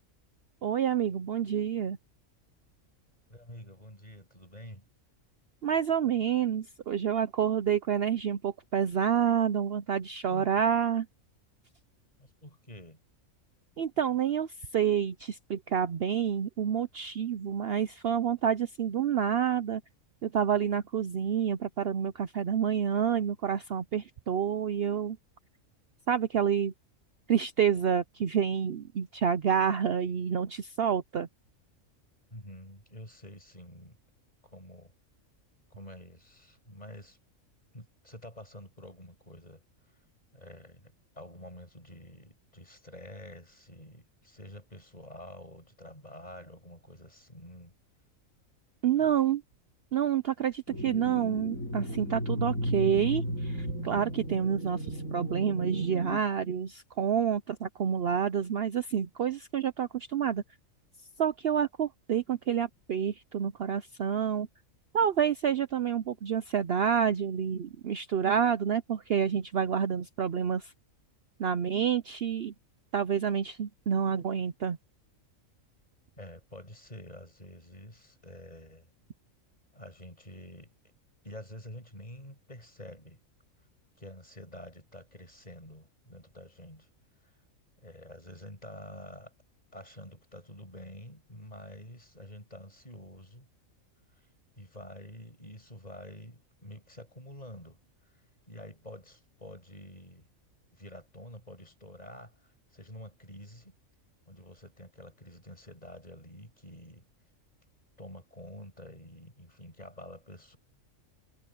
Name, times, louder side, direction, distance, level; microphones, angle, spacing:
voice 1, 0.6-2.0 5.6-11.1 13.8-19.8 20.2-25.2 26.1-26.7 27.3-31.3 48.8-49.4 49.9-60.4 61.2-64.5 64.9-70.7 71.4-72.5 72.9-74.8, right 8 dB, 55° right, 0.8 m, -28 dB
voice 2, 3.3-4.9 10.3-10.7 12.2-13.0 32.3-34.0 34.4-34.9 35.7-37.2 37.7-39.6 40.3-47.7 76.2-78.9 79.7-80.7 81.2-83.2 84.0-86.9 87.2-87.3 87.8-89.3 89.7-93.5 94.2-94.3 94.6-97.8 98.1-100.3 100.7-103.8 104.3-107.0 108.0-110.6, left 1 dB, 30° left, 7.4 m, -48 dB
Ghost wails, 50.7-56.2, equal, 70° left, 4.6 m, -34 dB
omnidirectional pair, 1.4 m